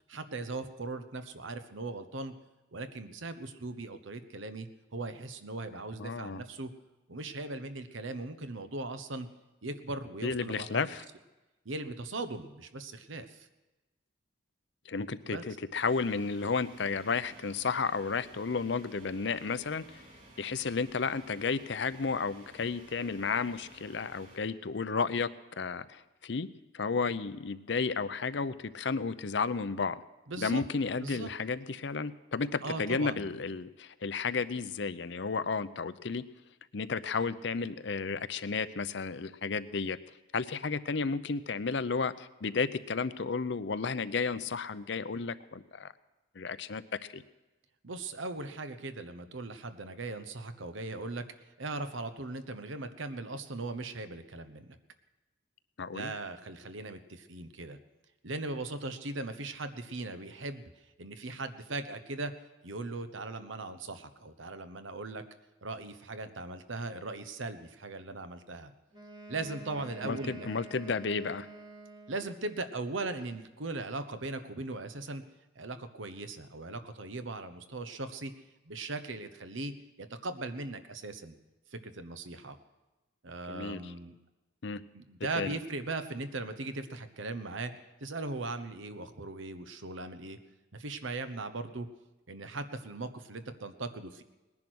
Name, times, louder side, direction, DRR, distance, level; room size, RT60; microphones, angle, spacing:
voice 1, 0.1-2.3 2.7-6.7 7.1-9.3 9.6-10.8 11.6-13.5 15.2-15.4 30.3-30.6 31.0-31.3 32.6-33.3 47.8-51.2 51.6-54.8 55.9-57.8 58.2-60.6 61.0-62.3 62.6-65.2 65.6-68.7 69.3-70.5 72.1-75.2 75.6-78.3 78.7-79.7 80.0-81.3 81.7-82.6 83.2-84.1 84.9-87.7 88.0-90.4 90.7-91.9 92.3-94.2, right 2 dB, 80° right, 10 dB, 1.1 m, -39 dB
voice 2, 6.0-6.4 10.2-11.0 14.9-20.0 20.4-25.3 25.6-26.5 26.7-30.0 30.4-36.2 36.7-40.0 40.3-45.9 46.4-46.8 47.1-47.2 55.8-56.1 70.0-71.5 83.5-83.9 84.6-84.8 85.4-85.6, left 4 dB, 65° left, 14 dB, 0.6 m, -32 dB
sound 1, 15.7-24.4, right 2 dB, 40° right, 4.3 m, -55 dB
Wind instrument woodwind instrument, 68.9-72.6, right 2 dB, 20° right, 1.5 m, -49 dB
19.5 x 10.5 x 6.2 m, 1.1 s
head